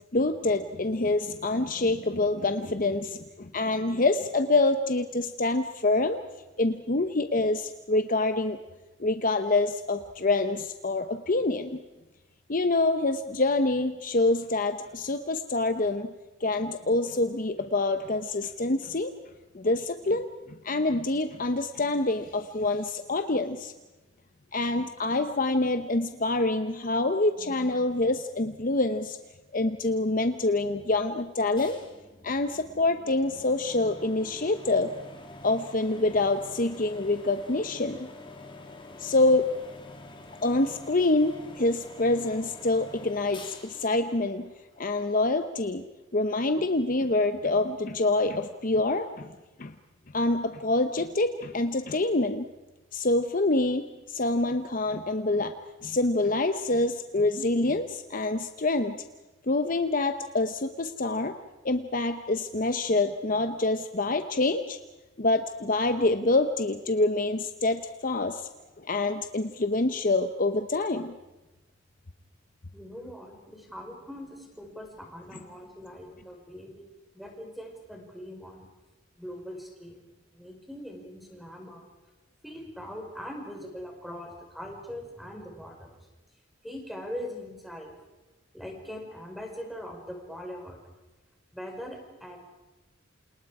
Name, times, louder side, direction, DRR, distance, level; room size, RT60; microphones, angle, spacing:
voice 1, 0.1-6.2 6.6-8.6 9.0-11.8 12.5-16.1 16.4-19.1 19.5-23.7 24.5-29.2 29.5-31.8 32.2-34.9 35.4-38.1 39.0-39.5 40.4-44.5 44.8-45.8 46.1-49.7 50.1-52.5 52.9-55.5 55.8-59.0 59.5-61.3 61.6-64.8 65.2-68.5 68.8-71.2, left 2 dB, 45° left, 8 dB, 0.9 m, -26 dB
sound 1, 31.6-45.1, left 2 dB, 25° left, 2.2 m, -47 dB
voice 2, 72.7-76.9 77.1-78.7 79.2-80.0 80.3-81.8 82.4-85.9 86.6-87.9 88.5-90.8 91.5-92.4, equal, ahead, 1 dB, 5.0 m, -41 dB
28.5 x 28.5 x 4.9 m, 1.1 s
head